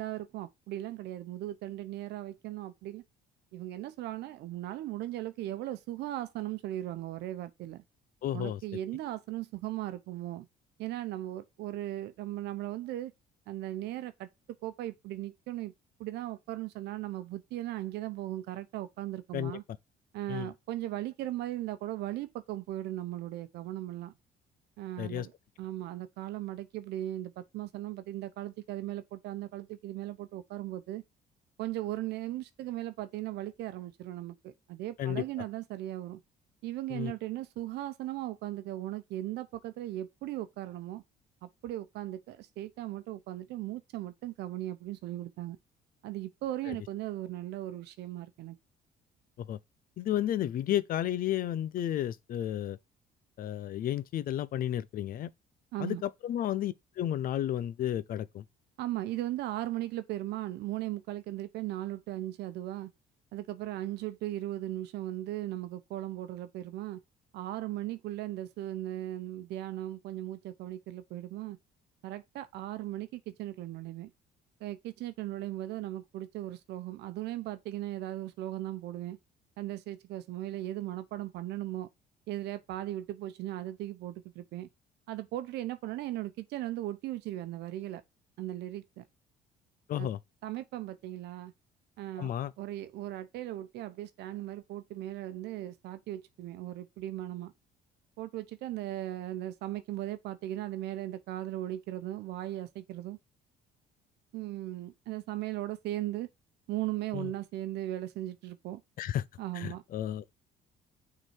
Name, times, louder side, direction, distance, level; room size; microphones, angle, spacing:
voice 1, 0.0-3.0 3.5-7.8 8.3-10.5 10.8-13.1 13.5-14.3 14.6-15.7 16.0-19.6 20.1-24.1 24.8-25.3 25.6-31.0 31.6-36.2 36.6-41.0 41.4-45.6 46.0-48.6 55.7-56.0 58.8-62.9 63.3-67.0 67.3-71.6 72.0-74.1 74.6-79.2 79.6-81.9 82.3-84.7 85.1-88.0 88.4-89.0 90.0-90.1 90.4-91.5 92.0-97.5 98.2-103.2 104.3-106.3 106.7-108.8 109.4-109.8, right 14 dB, 80° right, 0.8 m, -37 dB
voice 2, 8.2-8.6 19.3-19.6 20.3-20.5 25.0-25.3 35.0-35.5 36.9-37.1 46.7-46.8 49.4-49.6 50.0-52.8 53.4-55.3 55.8-58.4 89.9-90.2 92.2-92.5 107.1-107.3 109.0-109.2 109.5-110.4, left 11 dB, 55° left, 0.6 m, -32 dB
6.2 x 3.9 x 4.3 m
cardioid pair, 110°, 17 cm